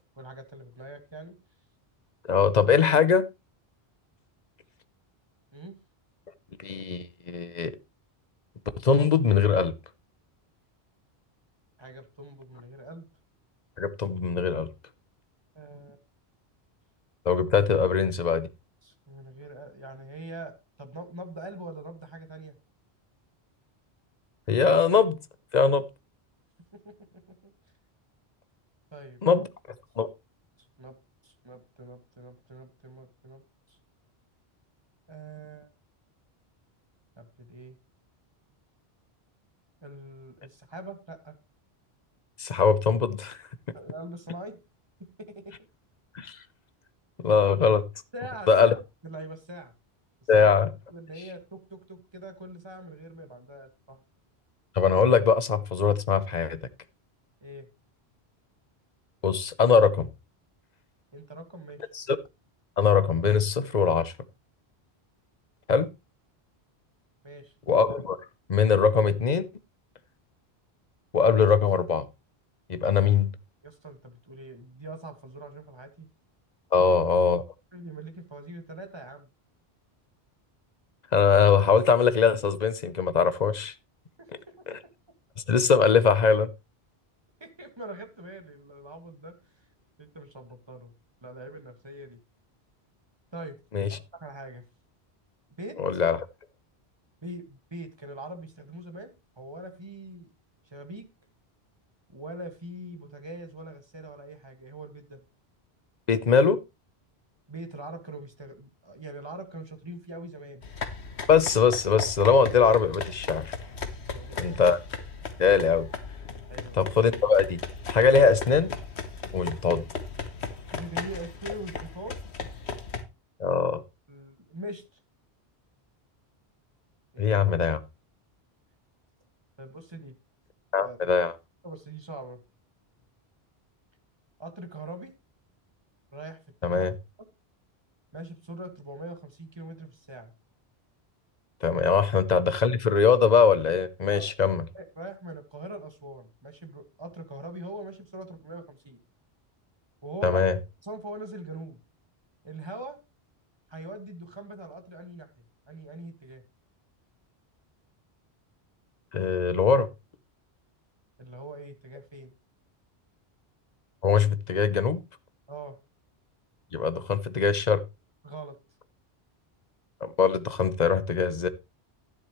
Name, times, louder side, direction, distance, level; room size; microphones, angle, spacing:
voice 1, 0.2-1.4 5.5-5.8 11.8-13.1 15.6-16.0 18.8-22.6 26.7-26.9 27.3-27.5 28.9-29.4 30.8-31.0 31.2-33.8 35.1-35.7 37.2-37.8 39.8-41.3 43.7-44.6 45.0-45.6 48.1-48.7 49.0-49.7 50.3-50.5 50.9-54.0 57.4-57.7 61.1-61.9 67.2-67.5 73.6-76.1 76.8-77.0 77.7-79.3 84.2-84.8 87.4-89.3 90.0-90.9 91.2-92.2 93.3-93.6 93.9-94.6 95.6-95.8 97.2-100.3 100.7-101.1 102.1-105.2 107.5-110.6 114.1-114.6 116.5-116.8 120.7-122.6 124.1-124.8 127.1-127.4 129.6-130.2 130.8-131.0 131.6-132.4 134.4-135.1 136.1-136.9 138.1-140.3 142.0-142.1 144.1-144.3 144.7-149.0 150.0-150.5 150.8-151.8 152.4-153.0 153.7-155.3 155.7-156.4 161.2-162.3 165.5-165.8 168.2-168.6, right 1 dB, 25° right, 1.9 m, -42 dB
voice 2, 2.3-3.3 6.6-7.7 8.8-9.7 13.8-14.7 17.3-18.5 24.5-25.2 25.5-25.8 29.2-29.5 30.0-30.1 42.4-43.4 46.1-46.4 47.2-47.8 48.5-48.7 50.3-50.7 54.8-56.6 59.2-60.1 61.9-62.2 62.8-64.1 65.7-65.9 67.7-68.2 68.5-69.5 71.1-72.0 72.7-73.3 76.7-77.4 81.1-83.7 85.5-86.5 93.7-93.9 95.8-96.2 106.1-106.6 111.3-113.5 114.4-114.8 115.4-115.9 116.8-117.6 117.9-118.7 119.3-119.8 123.4-123.8 127.2-127.8 130.7-131.3 136.6-136.9 141.6-144.6 150.2-150.6 159.1-159.9 164.0-165.0 166.7-167.8 170.0-171.5, left 6 dB, 45° left, 0.9 m, -22 dB
running sounds, 110.6-123.0, left 5 dB, 85° left, 1.5 m, -37 dB
12.0 x 10.0 x 3.1 m
omnidirectional pair, 1.1 m